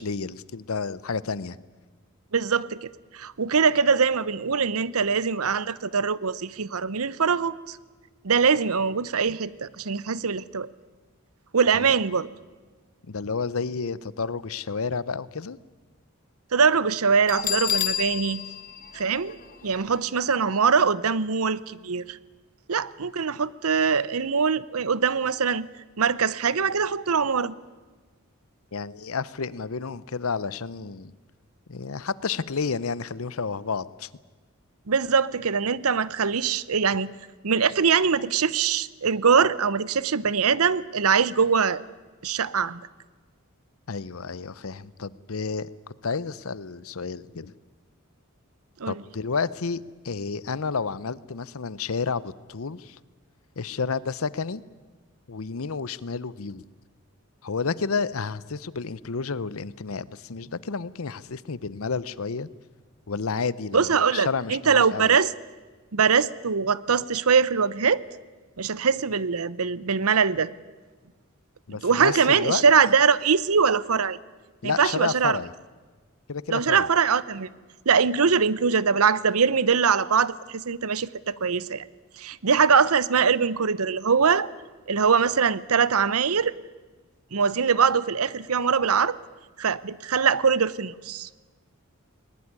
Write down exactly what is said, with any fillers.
ليا السكيل ده حاجه تانية. بالظبط كده. وكده كده زي ما بنقول ان انت لازم يبقى عندك تدرج وظيفي هرمي للفراغات، ده لازم يبقى موجود في اي حته عشان يحاسب الاحتواء والامان برضه. ده اللي هو زي تدرج الشوارع بقى وكده. تدرج الشوارع، تدرج المباني، فاهم؟ يعني ما احطش مثلا عماره قدام مول كبير، لا ممكن نحط المول قدامه مثلا مركز حاجه بعد كده احط العماره. يعني افرق ما بينهم كده علشان حتى شكليا يعني خليهم شبه بعض. بالظبط كده، ان انت ما تخليش يعني من الاخر يعني ما تكشفش الجار او ما تكشفش البني ادم اللي عايش جوه الشقه عندك. ايوه ايوه فاهم. طب كنت عايز اسال سؤال كده. طب دلوقتي إيه، انا لو عملت مثلا شارع بالطول، الشارع ده سكني ويمينه وشماله بيوت، هو ده كده هحسسه بالانكلوجر والانتماء، بس مش ده كده ممكن يحسسني بالملل شويه ولا عادي؟ بص هقولك، انت لو برست برست وغطست شويه في الواجهات مش هتحس بال... بال... بالملل ده. وحاجه كمان، الشارع ده رئيسي ولا فرعي؟ ما ينفعش يبقى شارع رئيسي كده كده. لو شارع فرعي اه تمام. لا انكلوجر انكلوجر ده بالعكس، ده بيرمي دل على بعض فتحس ان انت ماشي في حته كويسه. يعني دي حاجه اصلا اسمها ايربن كوريدور، اللي هو اللي هو مثلا ثلاث عماير موازين لبعض وفي الاخر في عماره بالعرض، فبتخلق كوريدور في النص.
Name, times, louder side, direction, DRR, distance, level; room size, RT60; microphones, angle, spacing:
voice 1, 0.0-1.6 11.7-11.9 13.1-15.6 28.7-31.1 31.7-34.1 43.9-45.7 46.0-47.5 48.9-53.0 53.6-54.6 55.3-56.6 57.4-62.5 63.1-65.2 71.7-72.6 74.6-75.5 76.3-76.9, left 5 dB, 75° left, 19 dB, 0.7 m, -30 dB
voice 2, 2.3-7.8 8.2-10.7 11.5-12.3 16.5-18.4 18.9-19.4 19.6-22.2 22.7-25.7 26.0-27.5 34.9-37.1 37.4-41.8 42.2-42.8 48.8-49.0 63.7-65.3 65.9-68.0 68.6-70.5 71.8-74.2 74.6-75.4 76.5-77.5 77.9-81.8 82.2-84.5 84.9-86.5 87.3-89.2 89.6-91.3, right 6 dB, 80° right, 19 dB, 0.8 m, -22 dB
Bell, 17.3-20.0, left 10 dB, 40° left, 1.2 m, -30 dB
20.5 x 20.0 x 9.7 m, 1.3 s
head